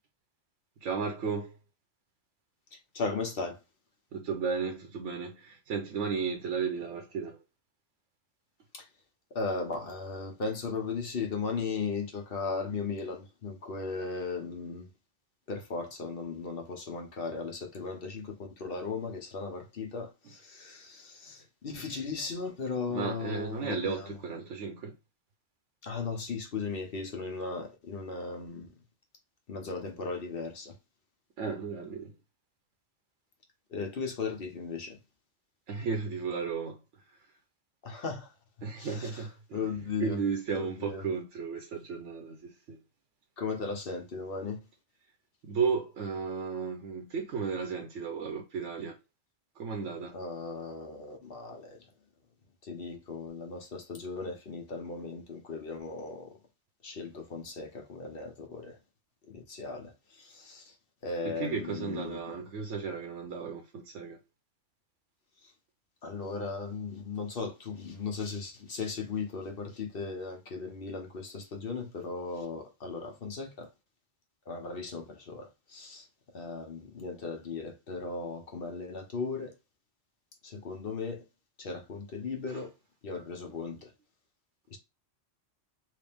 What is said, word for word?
Ciao Marco, Ciao, come stai? tutto bene, tutto bene. Senti, domani te la vedi la partita? Eh, bah, eh, penso proprio di sì. Domani gioca il mio Milan, dunque mm, per forza non, non la posso mancare. Alle sette e quarantacinque contro la Roma, che sarà una partita difficilissima, Ma eh, non è però alle vediamo. otto e quarantacinque? Ah no, sì, scusami, è che io sono in una, in una, mm, una zona temporale diversa. Eh, allora vedi. Eh, tu che squadra tifi invece? Eh, io tifo la Roma. Oddio, Quindi stiamo un po' oddio. contro questa giornata, sì sì. Come te la senti domani? Boh, eh, te come te la senti dopo la Coppa Italia? Com'è andata? Ah, male, cioè, ti dico, la nostra stagione è finita al momento in cui abbiamo scelto Fonseca come allenatore iniziale. Perché che cosa è andata? Ehm, Che cosa c'era che non andava con Fonseca? allora, non so, tu non so se, se hai seguito le partite anche del Milan questa stagione, però allora Fonseca è una bravissima persona, ehm, niente da dire, però come allenatore, secondo me, c'era Conte libero, io avrei preso Conte.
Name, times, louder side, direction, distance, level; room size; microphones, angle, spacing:
voice 1, 0.8-1.6 4.1-7.4 22.9-24.9 31.4-32.1 35.7-36.8 38.6-39.7 40.0-42.8 45.4-49.0 49.6-50.2 61.2-64.2, right 5 dB, 80° right, 1.0 m, -34 dB
voice 2, 2.7-3.6 8.7-8.9 9.3-14.9 15.5-24.2 25.8-28.8 29.5-30.8 33.7-35.0 37.8-38.3 38.8-40.2 40.5-41.1 43.4-44.7 50.1-51.9 52.6-56.4 56.8-58.8 59.3-60.8 61.0-62.3 65.4-65.5 66.0-73.7 74.5-76.1 76.3-79.5 80.4-81.2 81.6-82.7 83.0-83.9 84.7-84.8, left 4 dB, 55° left, 1.0 m, -37 dB
3.3 x 2.9 x 3.5 m
omnidirectional pair, 1.2 m